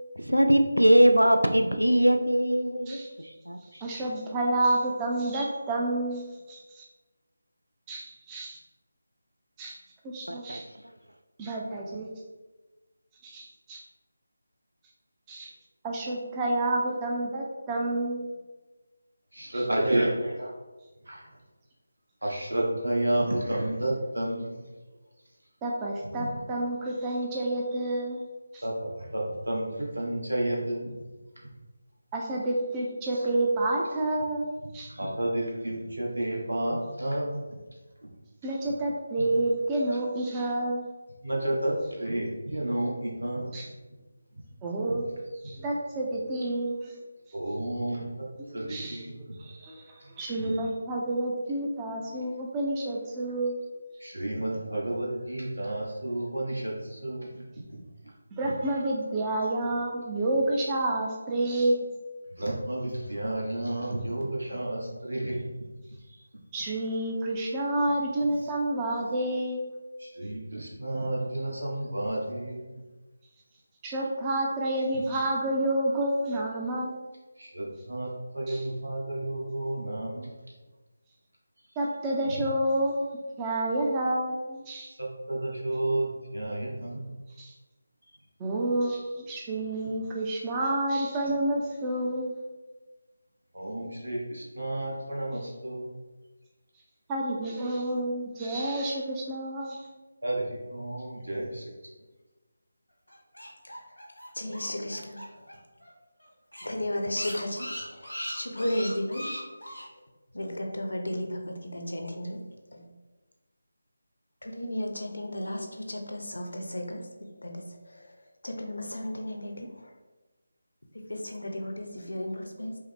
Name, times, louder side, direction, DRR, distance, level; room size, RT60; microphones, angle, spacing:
voice 1, 0.2-3.8 10.3-10.6, right 1 dB, 90° right, 5 dB, 0.4 m, -22 dB
voice 2, 3.8-6.9 7.9-8.6 9.6-9.8 10.0-10.7 11.4-12.1 13.2-13.8 15.3-15.5 15.8-18.2 25.6-28.2 28.5-28.6 32.1-34.5 34.7-34.9 38.4-40.8 43.5-43.7 44.6-45.1 45.4-46.8 48.5-49.0 49.4-49.8 50.2-53.6 58.3-61.8 66.5-69.6 73.8-77.0 78.5-78.6 81.8-84.9 87.4-87.5 88.4-92.3 97.1-99.8, right 1 dB, 15° right, -2 dB, 0.5 m, -29 dB
voice 3, 19.3-20.5 21.0-21.3 22.2-24.7 26.2-26.3 28.6-31.0 33.1-33.3 34.9-37.6 38.0-38.1 41.2-43.7 47.3-48.3 48.5-49.4 50.0-50.1 54.0-57.4 57.7-58.1 62.3-65.6 66.0-66.2 70.0-72.8 77.4-80.4 84.9-87.2 93.5-96.0 100.2-101.6, right 1 dB, 65° right, -3 dB, 1.3 m, -31 dB
sound 1, 103.1-105.5 105.8-105.9 106.2-106.3 106.5-109.8, equal, 90° left, 1.3 m, -39 dB
voice 4, 104.3-105.4 106.6-109.8 110.3-112.4 114.4-117.1 117.4-117.9 118.4-119.9 121.1-122.8, left 1 dB, 70° left, 3 dB, 0.7 m, -34 dB
5.4 x 2.1 x 3.4 m, 1.2 s
figure-of-eight pair, 160°, 0 cm